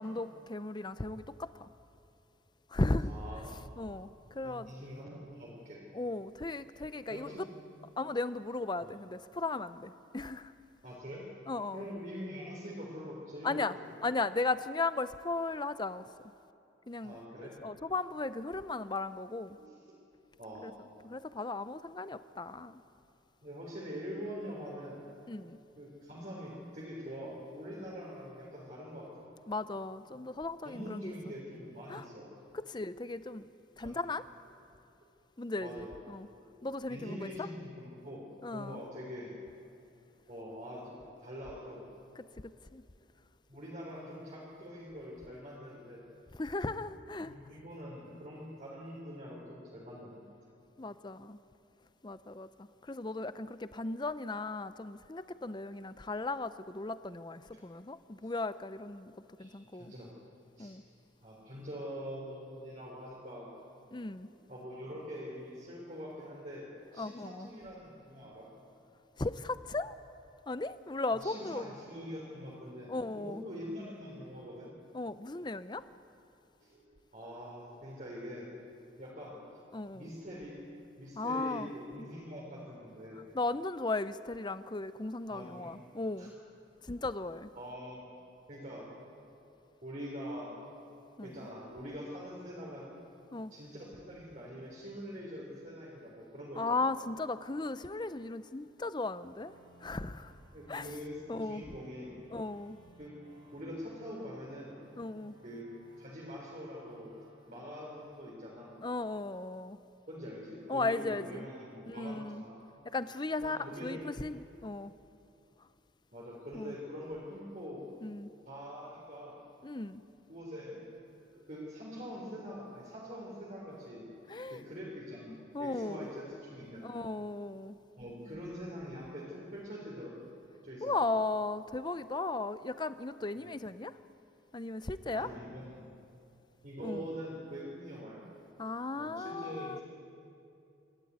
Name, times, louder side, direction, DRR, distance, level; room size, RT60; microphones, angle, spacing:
voice 1, 0.0-1.7 2.7-3.1 3.8-4.7 5.9-7.5 8.0-10.5 11.5-11.9 13.4-13.8 14.0-16.0 16.9-19.6 20.6-20.7 21.0-22.8 25.3-25.6 29.5-31.1 31.9-32.0 32.5-34.2 35.4-36.3 36.6-37.5 38.4-38.8 42.2-42.8 46.3-47.3 50.8-51.4 52.0-59.1 59.4-59.9 60.6-60.8 63.9-64.3 67.0-67.5 69.2-70.0 70.5-71.7 72.9-73.4 74.9-75.8 79.7-80.1 81.2-81.7 82.0-82.1 83.3-86.3 86.8-87.5 91.2-91.5 93.3-93.5 96.6-99.5 99.8-100.4 100.7-100.9 101.3-101.7 102.3-102.8 105.0-105.4 108.8-109.8 110.7-111.5 111.9-112.4 112.8-114.9 115.6-115.7 116.5-116.7 118.0-118.3 119.6-120.0 124.3-124.6 125.5-126.1 126.8-127.8 130.8-134.0 134.5-135.3 136.8-137.1 138.6-139.8, left 3 dB, 25° left, 13 dB, 0.5 m, -36 dB
voice 2, 3.0-3.8 4.4-5.9 7.1-7.4 8.8-8.9 10.8-11.3 11.7-13.6 17.0-17.6 19.6-19.9 20.4-20.7 23.4-25.0 25.8-29.3 30.6-32.3 33.8-34.0 35.6-35.9 36.9-39.3 40.3-41.0 41.2-41.9 43.5-46.0 47.2-50.2 57.5-57.6 59.4-60.1 60.6-60.7 61.2-63.5 64.5-68.5 71.2-74.7 76.6-78.5 79.0-79.4 79.9-80.5 81.0-83.2 85.3-85.7 86.2-86.3 87.5-88.0 88.5-88.9 89.8-90.6 91.2-92.9 93.5-96.9 100.5-102.1 103.0-103.2 103.5-104.8 105.4-105.7 106.0-107.2 107.5-108.7 110.1-112.6 113.4-114.0 116.1-117.9 118.5-119.4 120.3-120.8 121.2-124.1 124.5-126.9 128.0-130.2 130.6-130.9 133.4-133.5 135.1-135.9 136.6-138.3 139.0-139.8, equal, 40° right, -4 dB, 3.8 m, -44 dB
sound 1, 99.2-108.6, right 2 dB, 85° right, 6.1 m, -62 dB
27.0 x 13.0 x 9.5 m, 2.7 s
head